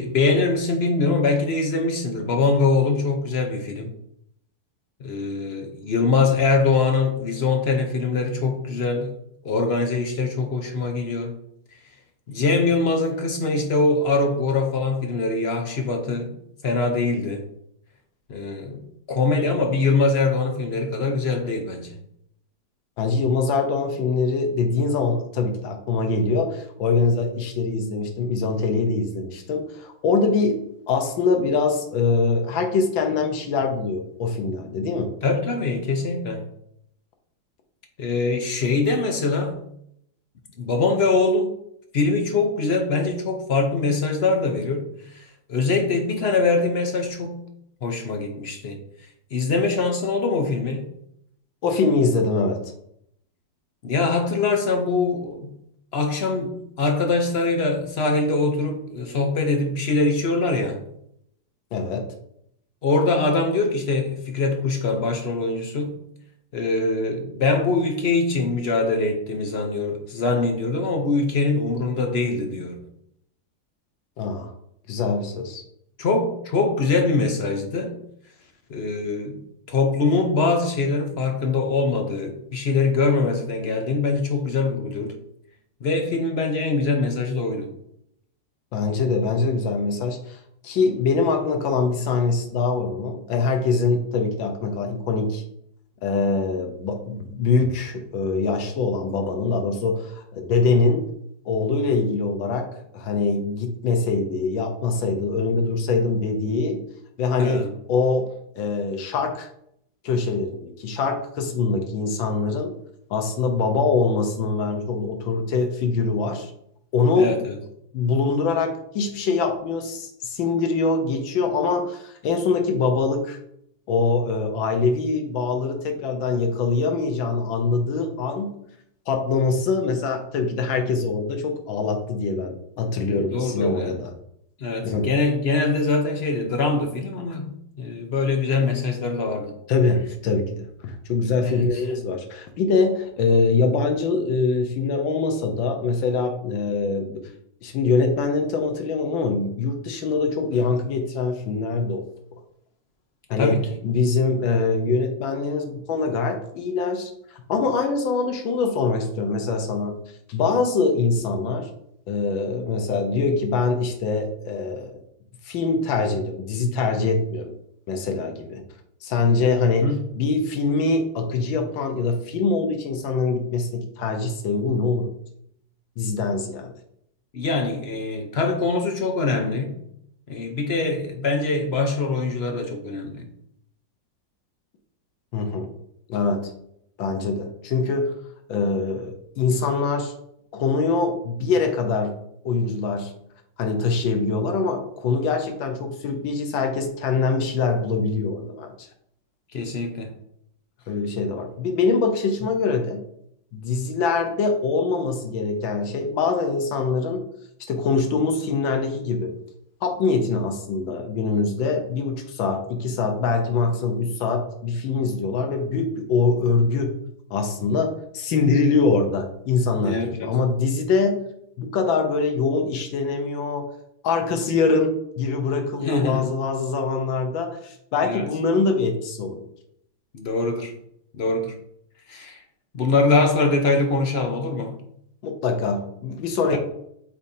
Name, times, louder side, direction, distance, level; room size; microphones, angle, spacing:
voice 1, 0.0-3.9 5.0-9.2 9.4-11.4 12.3-16.4 16.6-17.5 18.3-22.0 35.2-36.5 38.0-39.6 40.6-41.5 41.9-45.2 45.5-47.4 47.8-48.8 49.3-50.9 53.8-55.6 55.9-60.8 62.8-66.0 66.5-72.8 76.0-78.0 78.7-85.1 85.8-87.7 107.4-107.7 117.1-117.6 133.3-134.0 134.6-139.5 141.4-141.6 153.4-153.8 169.8-170.1 177.3-179.8 180.3-183.3 199.5-200.1 219.8-220.3 225.8-226.4 228.0-228.3 230.1-230.7 231.1-231.6 232.1-232.4 232.7-234.8 236.5-236.6, left 3 dB, 60° left, 0.6 m, -23 dB
voice 2, 23.0-35.1 51.6-52.7 61.7-62.1 74.2-74.5 74.9-75.6 88.7-95.4 96.0-101.1 101.4-102.7 102.9-106.8 107.2-109.5 110.0-112.7 113.1-116.5 116.9-117.3 117.9-123.4 123.9-128.6 129.1-134.1 134.8-135.1 139.7-147.2 147.6-152.0 153.3-157.1 157.5-160.0 160.3-161.7 162.1-165.0 165.4-167.5 167.9-168.6 169.0-175.1 176.0-176.7 185.3-185.7 186.1-186.5 187.0-188.1 188.5-190.1 190.5-192.2 192.4-193.1 193.6-198.9 200.9-203.0 203.5-207.2 207.7-209.3 209.8-216.9 217.3-221.2 221.6-223.7 224.0-229.4 235.2-236.6, left 4 dB, 85° left, 1.6 m, -23 dB
8.5 x 4.4 x 2.7 m
omnidirectional pair, 2.1 m